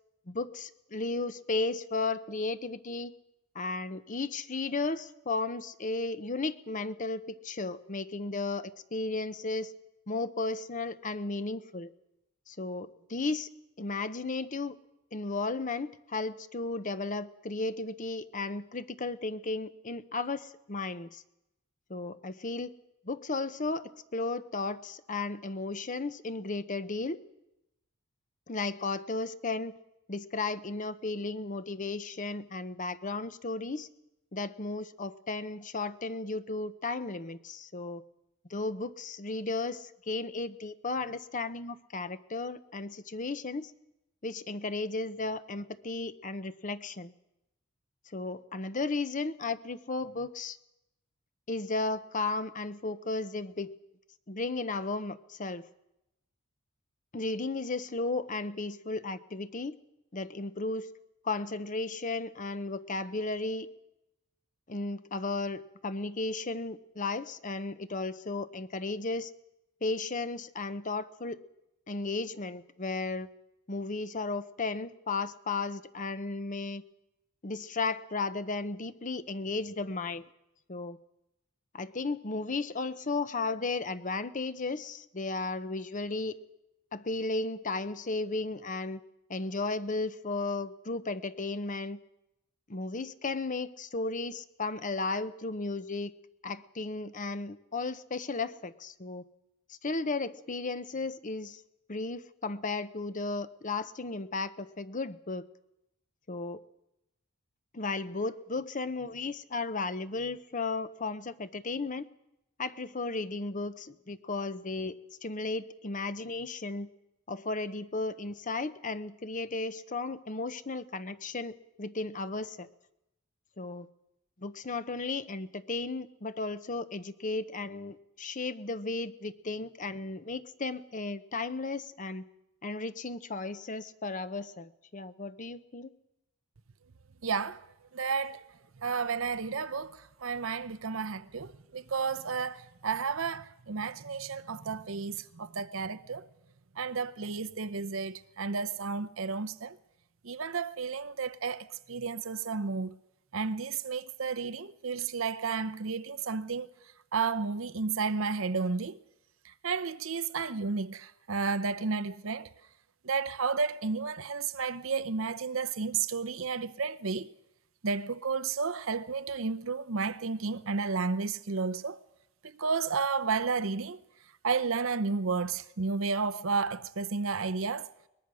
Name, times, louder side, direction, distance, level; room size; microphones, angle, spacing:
voice 1, 0.3-3.1 3.5-9.7 10.1-11.9 12.5-13.5 13.8-14.7 15.1-21.2 21.9-22.7 23.0-27.2 28.5-29.7 30.1-33.9 34.3-38.0 38.5-43.7 44.2-47.1 48.1-50.6 51.5-53.7 54.3-55.6 57.1-59.8 60.1-60.9 61.2-63.7 64.7-69.3 69.8-71.4 71.9-73.3 73.7-76.8 77.4-80.2 80.7-81.0 81.7-86.4 86.9-89.0 89.3-92.0 92.7-96.1 96.4-99.2 99.8-101.6 101.9-105.4 106.3-106.6 107.7-112.1 112.6-116.9 117.3-122.7 123.6-123.9 124.4-132.3 132.6-135.9, left 3 dB, 35° left, 0.8 m, -34 dB
voice 2, 137.2-137.6 137.9-138.4 138.8-146.3 146.8-149.8 150.2-152.9 153.3-156.7 157.1-159.0 159.4-162.5 163.0-167.3 167.8-172.0 172.4-174.0 174.4-177.9, right 5 dB, 65° right, 0.8 m, -32 dB
22.5 x 20.5 x 6.3 m
head